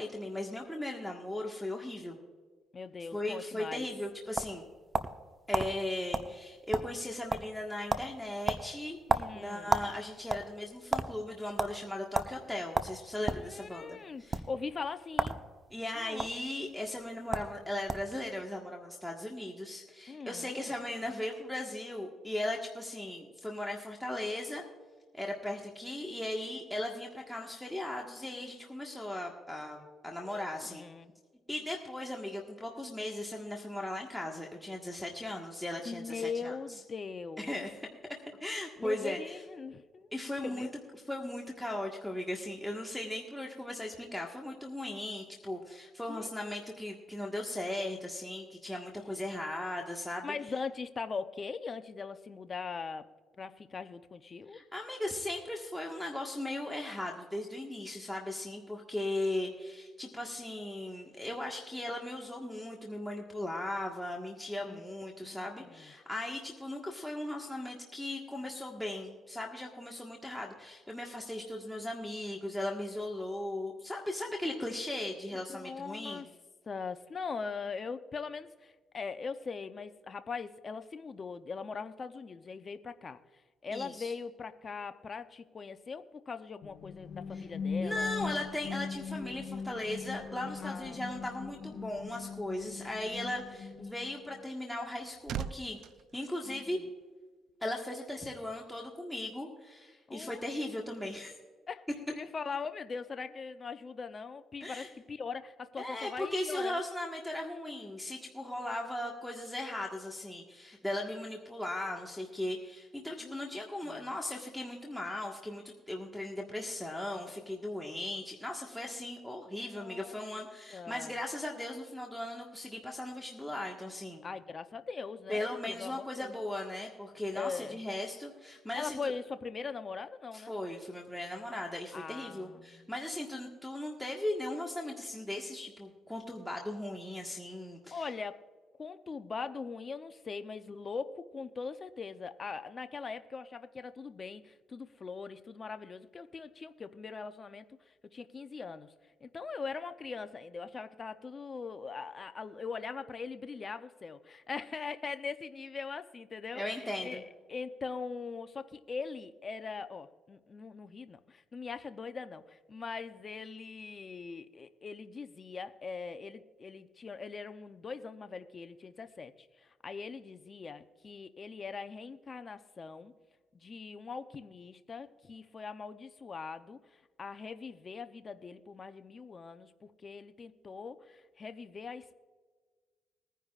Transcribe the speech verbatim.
também, mas meu primeiro namoro foi horrível. Meu Deus, Foi, foi terrível, tipo assim, é, eu conheci essa menina na internet, hum. na, a gente era do mesmo fã-clube de uma banda chamada Tokyo Hotel, não sei se você lembra dessa banda. Hum, ouvi falar sim. E aí, essa menina morava, ela era brasileira, mas ela morava nos Estados Unidos. Hum. Eu sei que essa menina veio pro Brasil e ela, tipo assim, foi morar em Fortaleza, era perto aqui, e aí ela vinha pra cá nos feriados, e aí a gente começou a, a, a namorar, assim. Hum. E depois, amiga, com poucos meses, essa menina foi morar lá em casa. Eu tinha dezessete anos e ela tinha dezessete Meu anos. Meu Deus! Pois é. E foi muito, foi muito caótico, amiga, assim, eu não sei nem por onde começar a explicar. Foi muito ruim, tipo, foi um relacionamento que, que não deu certo, assim, que tinha muita coisa errada, sabe? Mas antes estava ok? Antes dela se mudar pra ficar junto contigo? Amiga, sempre foi um negócio meio errado, desde o início, sabe, assim, porque, tipo assim, eu acho que ela me usou muito, me manipulava, mentia muito, sabe? Aí, tipo, nunca foi um relacionamento que começou bem, sabe? Já começou muito errado. Eu me afastei de todos os meus amigos, ela me isolou. Sabe, sabe aquele clichê de relacionamento ruim? Nossa, não, eu pelo menos, é, eu sei, mas, rapaz, ela se mudou, ela morava nos Estados Unidos, e aí veio pra cá. Ela Isso. veio pra cá pra te conhecer ou por causa de alguma coisa da família dela? Não, ela, tem, ela tinha família em Fortaleza. Lá nos Estados Unidos já não tava muito bom as coisas. Aí ela veio pra terminar o high school aqui. Inclusive, ela fez o terceiro ano todo comigo. E foi terrível também. Eu ia falar, oh meu Deus, será que não ajuda não? Parece que piora, a situação só É, vai porque se o piorando. relacionamento era ruim, se, tipo, rolava coisas erradas, assim, dela me manipular, não sei o quê. Então, tipo, não tinha como. Nossa, eu fiquei muito mal, fiquei muito. Eu entrei em depressão, fiquei doente. Nossa, foi assim, horrível, amiga. Foi um ano. Mas Nossa. graças a Deus, no final do ano, eu não consegui passar no vestibular. Então, assim, Ai, graças a Deus, né? pelo menos Pelo uma amor de coisa Deus. boa, né? Porque, nossa, de É. resto. Mas Ela assim, tu- foi sua primeira namorada, não, né? foi, foi minha primeira namorada e foi terrível. Ah, Mas assim, tu, tu não teve nenhum relacionamento assim desses, tipo, conturbado, ruim, assim. olha, conturbado ruim eu não sei, mas louco com toda certeza. Ah, naquela época eu achava que era tudo bem, tudo flores, tudo maravilhoso, porque eu, tenho, eu tinha o quê? O primeiro relacionamento eu tinha quinze anos. Então eu era uma criança ainda, eu achava que tava tudo. a- a- a- eu olhava pra ele e brilhava o céu. É nesse nível assim, entendeu? Eu entendo. É, então, só que ele era, ó, n- não, não ri não, não me acha doida não, mas ele, ele dizia, é, ele, ele tinha, ele era um, dois anos mais velho que ele, tinha dezessete. Aí ele dizia que ele era a reencarnação de um alquimista que foi amaldiçoado a reviver a vida dele por mais de mil anos, porque ele tentou reviver a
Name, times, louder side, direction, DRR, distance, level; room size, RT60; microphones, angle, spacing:
voice 1, 0.0-2.2 3.1-4.7 5.5-14.4 15.7-24.6 25.1-30.8 31.5-36.8 37.4-37.8 38.4-39.4 40.1-40.7 41.1-50.3 54.5-76.2 83.7-84.1 87.3-87.4 87.8-95.8 96.1-96.8 97.6-101.3 104.6-104.9 105.8-124.2 125.3-129.0 130.3-138.0 156.5-157.2, left 1 dB, 5° left, -1 dB, 1.5 m, -38 dB
voice 2, 2.7-3.9 9.1-9.8 13.3-15.4 16.0-16.3 20.1-20.7 29.8-31.1 35.9-37.5 38.8-40.1 40.4-40.8 46.1-46.3 50.2-53.1 53.4-54.6 64.6-64.8 65.2-65.9 75.6-76.3 76.7-83.2 83.6-88.3 90.6-91.0 92.7-92.9 96.5-96.8 100.1-100.5 101.7-106.8 113.2-113.5 113.8-114.1 119.6-120.2 120.7-121.1 124.2-126.4 127.3-127.8 128.7-130.5 131.9-132.9 137.9-138.4 138.8-148.9 149.2-173.1 173.5-182.1, left 5 dB, 40° left, 9 dB, 0.6 m, -41 dB
sound 1, 3.8-5.2 5.5-5.7 6.1-6.3 6.6-7.0 7.3-7.6 7.9-8.1 8.5-9.9 10.2-11.1 11.6-11.7 12.1-12.3 12.7-13.5 14.2-14.4 15.1-15.4 15.7-16.3 17.0-17.1 17.3-17.5 17.9-18.1, right 3 dB, 30° right, 0.9 m, -31 dB
sound 2, 86.6-94.4, left 5 dB, 60° left, 1.3 m, -40 dB
sound 3, 94.5-97.2 97.5-97.8, right 9 dB, 70° right, 0.4 m, -42 dB
21.5 x 10.0 x 2.5 m, 1.4 s
cardioid pair, 90°, 0 cm